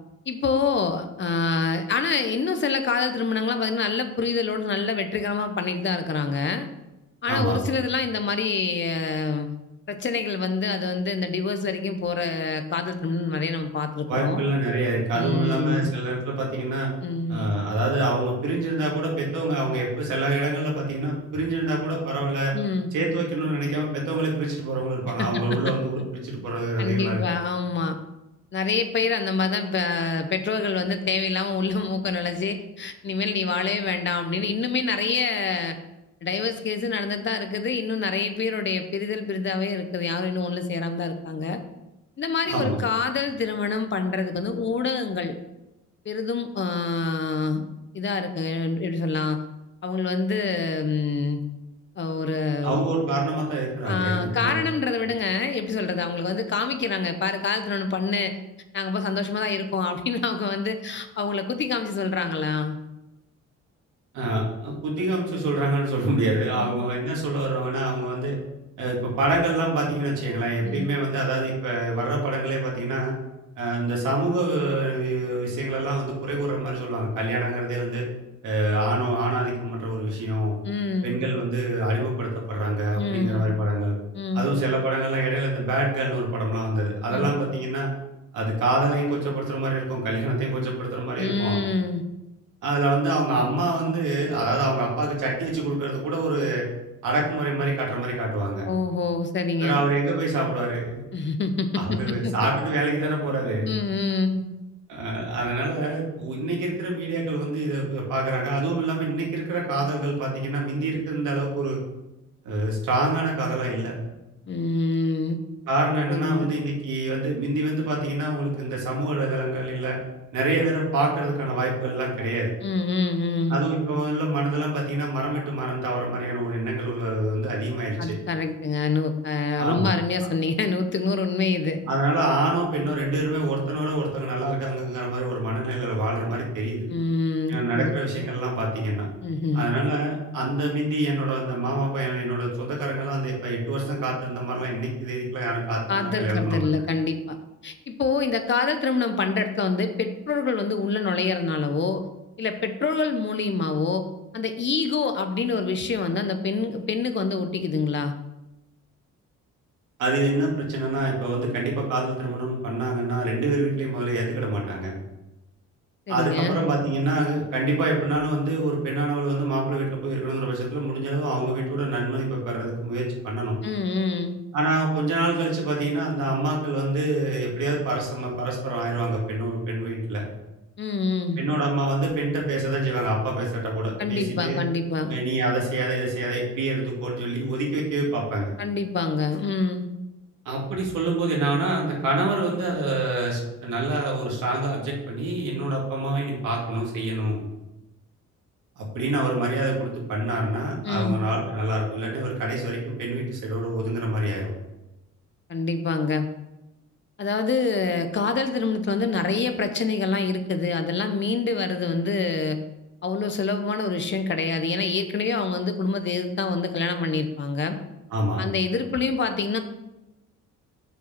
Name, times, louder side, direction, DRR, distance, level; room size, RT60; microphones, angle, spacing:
voice 1, 0.3-6.7 7.2-9.5 9.9-14.4 15.1-15.9 17.0-17.5 22.5-22.9 25.1-25.7 26.8-28.0 28.5-35.8 36.2-41.6 42.2-45.4 46.1-47.6 47.9-49.4 49.8-51.4 52.0-52.8 53.8-58.4 58.7-62.8 66.5-66.8 70.6-70.9 80.6-81.1 83.0-83.4 84.1-84.5 87.1-87.3 91.2-92.0 98.7-99.8 101.1-102.3 103.6-104.5 114.5-115.4 116.1-116.5 122.6-123.6 128.0-131.8 136.9-138.2 139.2-139.7 145.9-147.4 147.6-152.0 152.4-154.1 154.3-158.1 166.1-166.6 173.6-174.4 180.8-181.4 184.0-185.1 188.6-189.9 200.8-201.2 205.5-206.3 207.2-212.6 213.0-217.8 218.4-219.6, left 4 dB, 40° left, 8 dB, 0.8 m, -26 dB
voice 2, 7.3-7.6 14.1-16.9 17.3-22.5 22.9-27.2 42.5-42.8 52.6-54.6 64.1-68.4 68.8-73.1 73.6-78.0 78.4-80.5 81.0-84.0 84.3-87.9 88.3-91.6 92.6-96.6 97.0-98.6 99.6-101.0 101.8-103.7 104.9-111.8 112.4-113.9 115.7-120.0 120.3-122.5 123.5-128.2 129.6-129.9 131.9-136.9 137.5-139.1 139.5-146.7 160.0-164.9 166.1-173.6 174.5-180.2 181.4-184.6 185.1-188.5 190.5-197.4 198.8-204.5 218.1-218.4, right 2 dB, 85° right, -1 dB, 2.4 m, -26 dB
6.7 x 4.8 x 5.9 m, 0.97 s
cardioid pair, 90°, 30 cm